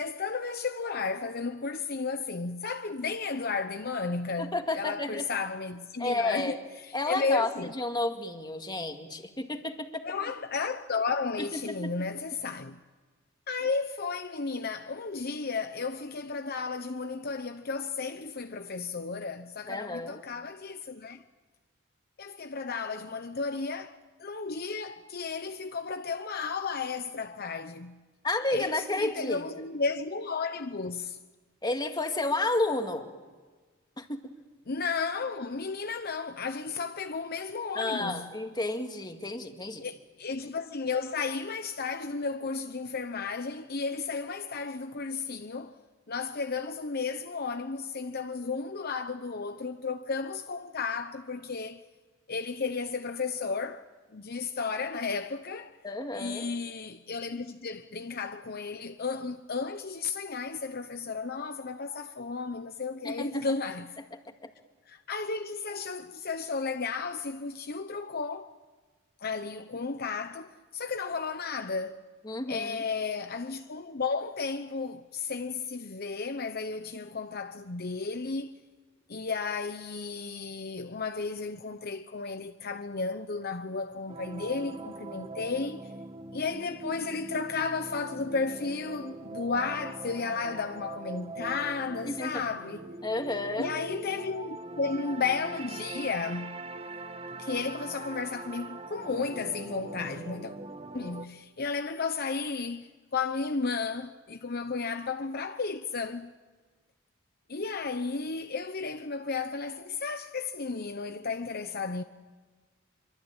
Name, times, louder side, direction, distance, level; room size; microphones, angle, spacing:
voice 1, 0.0-6.6 7.1-7.7 10.0-12.8 13.5-21.2 22.2-28.0 28.5-31.2 34.7-38.2 39.8-45.8 46.1-51.8 52.3-53.8 54.1-55.8 56.1-64.0 64.9-68.5 69.2-72.0 72.5-78.5 79.1-85.8 86.3-92.8 93.6-96.6 97.4-100.5 100.9-106.3 107.5-112.0, left 4 dB, 50° left, 0.9 m, -33 dB
voice 2, 4.4-5.3 6.0-6.6 6.9-10.0 11.4-11.9 19.7-20.2 28.2-29.5 31.6-33.1 34.0-34.2 37.7-39.8 55.8-56.5 63.0-63.4 64.4-64.5 72.2-72.8 92.1-92.4 93.0-93.7, left 2 dB, 20° left, 2.2 m, -31 dB
sound 1, 84.1-101.3, right 2 dB, 30° right, 1.3 m, -42 dB
26.5 x 24.5 x 9.0 m
head